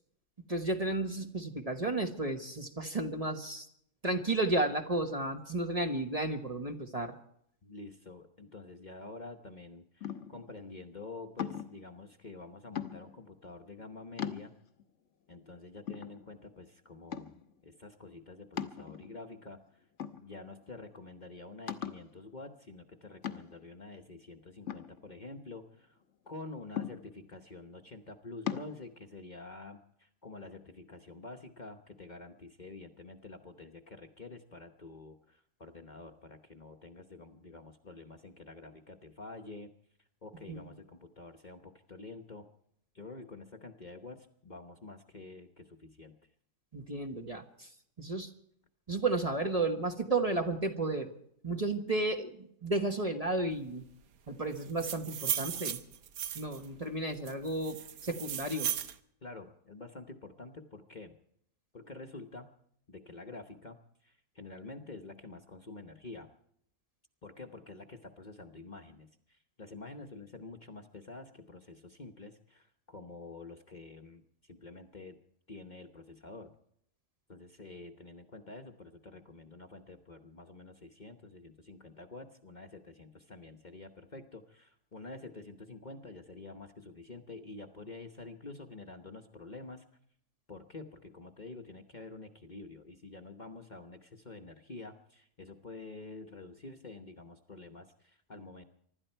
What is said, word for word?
Entonces ya teniendo esas especificaciones, pues es bastante más tranquilo llevar la cosa. Antes no tenía ni idea ni por dónde empezar. Listo, entonces ya ahora también comprendiendo, pues digamos que vamos a montar un computador de gama media, entonces ya teniendo en cuenta pues como estas cositas de procesador y gráfica, ya no te recomendaría una de quinientos watts, sino que te recomendaría una de seiscientos cincuenta, por ejemplo, con una certificación ochenta Plus Bronce, que sería como la certificación básica que te garantice evidentemente la potencia que requieres para tu ordenador, para que no tengas, digamos, problemas en que la gráfica te falle o que, Ujú. digamos, el computador sea un poquito lento. Yo creo que con esta cantidad de watts vamos más que, que suficiente. Entiendo, ya. Eso es, eso es bueno saberlo, más que todo lo de la fuente de poder. Mucha gente deja eso de lado y al parecer es bastante importante. No, no termina de ser algo secundario. Claro, es bastante importante. ¿Por qué? Porque resulta de que la gráfica generalmente es la que más consume energía. ¿Por qué? Porque es la que está procesando imágenes. Las imágenes suelen ser mucho más pesadas que procesos simples como los que mm, simplemente tiene el procesador. Entonces, eh, teniendo en cuenta eso, por eso te recomiendo una fuente de poder más o menos seiscientos, seiscientos cincuenta watts. Una de setecientos también sería perfecto. Una de setecientos cincuenta ya sería más que suficiente y ya podría estar incluso generándonos problemas. ¿Por qué? Porque como te digo, tiene que haber un equilibrio y si ya nos vamos a un exceso de energía, eso puede reducirse en, digamos, problemas al momento.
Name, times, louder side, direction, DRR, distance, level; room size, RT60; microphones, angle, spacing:
voice 1, 0.5-3.7 4.0-7.1 40.5-40.6 46.7-47.7 48.0-48.3 48.9-51.1 51.4-53.9 54.3-55.8 56.3-58.7, right 2 dB, 25° right, 4 dB, 1.3 m, -33 dB
voice 2, 7.6-14.6 15.3-19.8 20.1-26.0 26.2-39.7 40.2-42.5 42.9-46.1 59.2-61.1 61.7-62.5 62.9-66.3 67.2-75.2 75.5-76.6 77.3-89.8 90.5-98.6, left 3 dB, 35° left, 4 dB, 1.1 m, -48 dB
sound 1, 10.0-10.5 11.4-11.8 12.7-13.3 13.8-13.9 14.2-14.8 15.4-15.5 15.9-16.6 17.1-17.5 18.6-19.3 20.0-20.6 21.0-21.1 21.7-22.1 23.2-23.7 24.7-25.6 26.8-27.3 28.5-28.7, left 9 dB, 60° left, 1.3 m, -39 dB
sound 2, 54.6-56.7 57.3-59.0, right 9 dB, 80° right, 1.4 m, -36 dB
25.0 x 12.0 x 4.5 m, 0.69 s
omnidirectional pair, 1.5 m